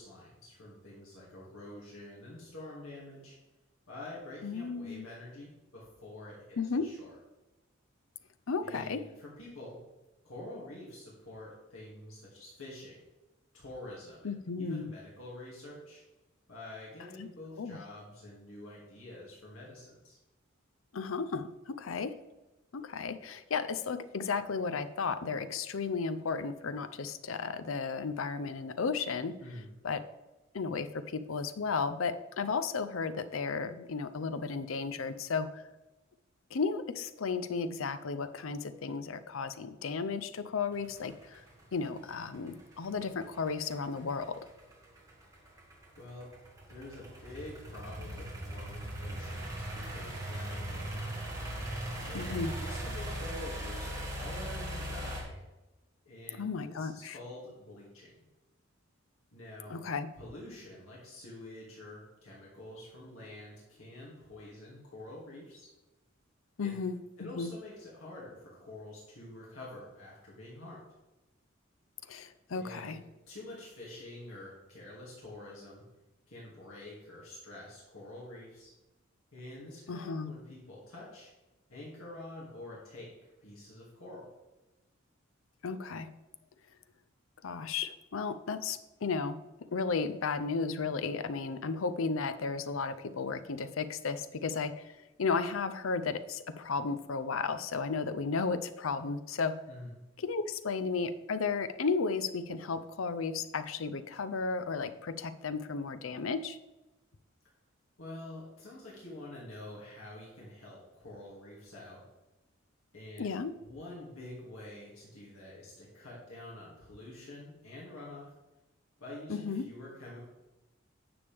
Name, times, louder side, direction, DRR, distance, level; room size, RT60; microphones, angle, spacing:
voice 1, 0.0-3.4 3.9-7.1 8.6-9.8 10.2-13.0 13.5-16.0 16.5-20.2 29.4-29.7 46.0-46.3 46.7-51.2 52.0-55.4 56.0-58.1 59.3-59.8 60.1-65.7 66.6-66.8 67.2-70.8 72.5-75.8 76.3-78.7 79.3-81.3 81.7-84.3 99.7-100.0 108.0-112.0 112.9-113.3 113.6-118.3 119.0-120.3, left 1 dB, 90° left, -5 dB, 2.5 m, -47 dB
voice 2, 4.4-5.1 6.6-6.9 8.5-9.0 14.2-14.9 17.2-17.3 17.6-17.8 20.9-22.1 22.7-29.3 29.8-30.0 30.5-35.6 36.5-41.4 41.7-44.4 52.1-52.5 56.4-57.2 59.7-60.1 66.6-67.5 72.1-73.0 79.9-80.3 85.6-86.1 87.4-89.4 89.7-94.9 95.2-99.5 100.2-106.6 113.2-113.5 119.3-119.6, left 4 dB, 70° left, 12 dB, 0.6 m, -34 dB
sound 1, 40.7-55.2, right 1 dB, 15° right, 2.1 m, -39 dB
9.8 x 7.0 x 3.5 m, 1.0 s
head